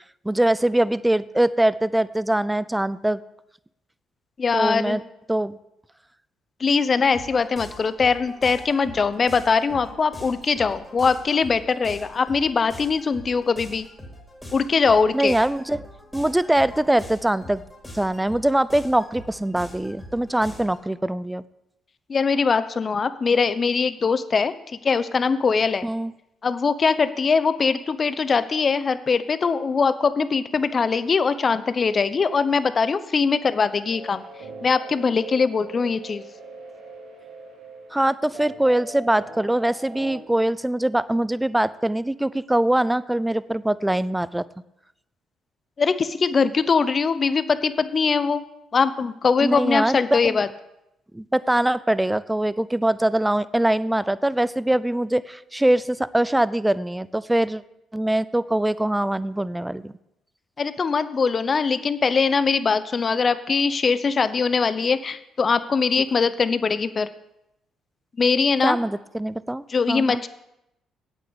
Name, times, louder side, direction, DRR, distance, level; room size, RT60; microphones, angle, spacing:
voice 1, 0.2-3.2 4.5-5.0 5.3-5.6 15.1-15.9 16.1-17.6 17.9-21.4 25.8-26.1 37.9-44.5 49.4-50.4 51.1-57.6 57.9-59.9 68.6-70.2, right 1 dB, 10° right, 18 dB, 0.6 m, -22 dB
voice 2, 4.4-5.0 6.6-13.9 14.5-15.4 22.1-24.5 24.8-25.9 26.4-34.2 34.6-36.2 45.8-48.4 48.7-50.5 60.6-67.1 68.2-68.8 69.7-70.3, left 5 dB, 40° left, 14 dB, 0.9 m, -22 dB
sound 1, 7.1-20.8, equal, 10° left, 3.9 m, -42 dB
sound 2, 33.9-40.2, right 3 dB, 75° right, 3.3 m, -41 dB
9.1 x 8.5 x 8.1 m, 0.84 s
supercardioid pair, 60°, 0 cm